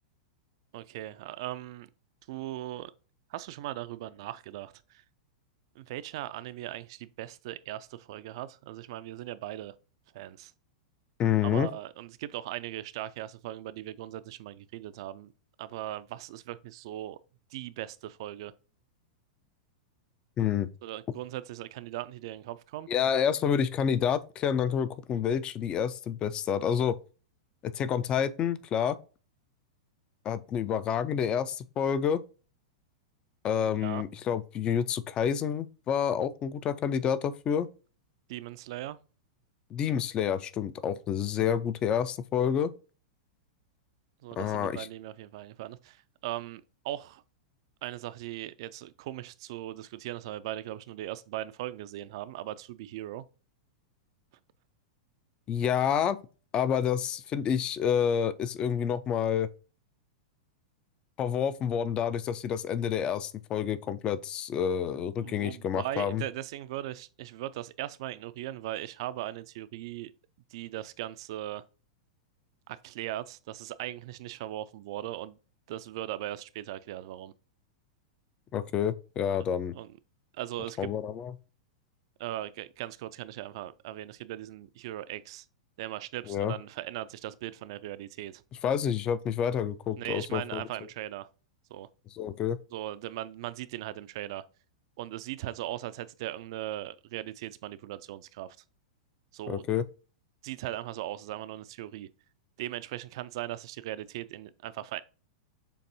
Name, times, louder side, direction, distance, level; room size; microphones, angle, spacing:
voice 1, 0.7-1.9 2.3-2.9 3.3-5.0 5.8-9.8 10.1-10.5 11.4-15.3 15.6-17.2 17.5-18.5 20.8-22.9 33.7-34.0 38.3-39.0 44.2-47.2 47.8-53.2 65.2-70.1 70.5-71.6 72.7-75.4 75.7-77.3 79.7-79.9 80.4-80.9 82.2-85.5 85.8-88.4 90.0-91.3 91.7-91.9 92.7-94.4 95.0-98.6 99.3-99.6 100.4-102.1 102.6-105.0, right 14 dB, 50° right, 0.3 m, -39 dB
voice 2, 11.2-11.7 20.4-20.7 22.9-27.0 27.6-29.0 30.2-32.2 33.4-37.7 39.7-42.7 44.4-44.9 55.5-56.2 56.5-59.5 61.2-66.2 78.5-79.7 80.8-81.3 86.3-86.5 88.6-90.6 92.1-92.6 99.5-99.9, left 8 dB, 25° left, 0.4 m, -28 dB
6.8 x 2.6 x 2.7 m
figure-of-eight pair, 95°, 3 cm